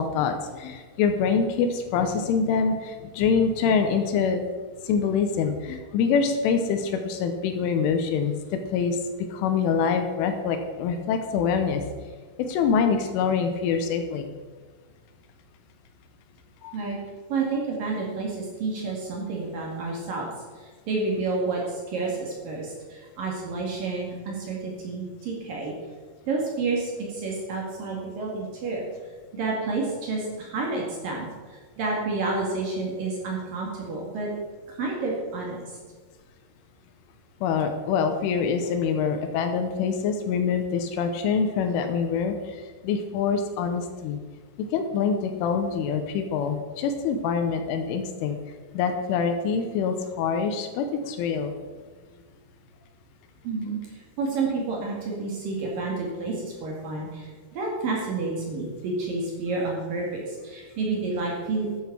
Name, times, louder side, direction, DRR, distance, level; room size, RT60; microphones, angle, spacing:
voice 1, 0.0-4.4 4.8-9.0 9.3-11.8 12.4-14.3 16.6-16.7 37.4-42.4 42.8-44.2 44.6-48.4 48.7-51.5, left 6 dB, 80° left, 6 dB, 3.2 m, -25 dB
voice 2, 17.3-20.3 20.6-25.7 26.3-28.9 29.3-34.3 34.7-35.8 53.4-61.7, right 3 dB, 55° right, -2 dB, 3.0 m, -30 dB
13.0 x 8.1 x 5.9 m, 1.4 s
omnidirectional pair, 6.0 m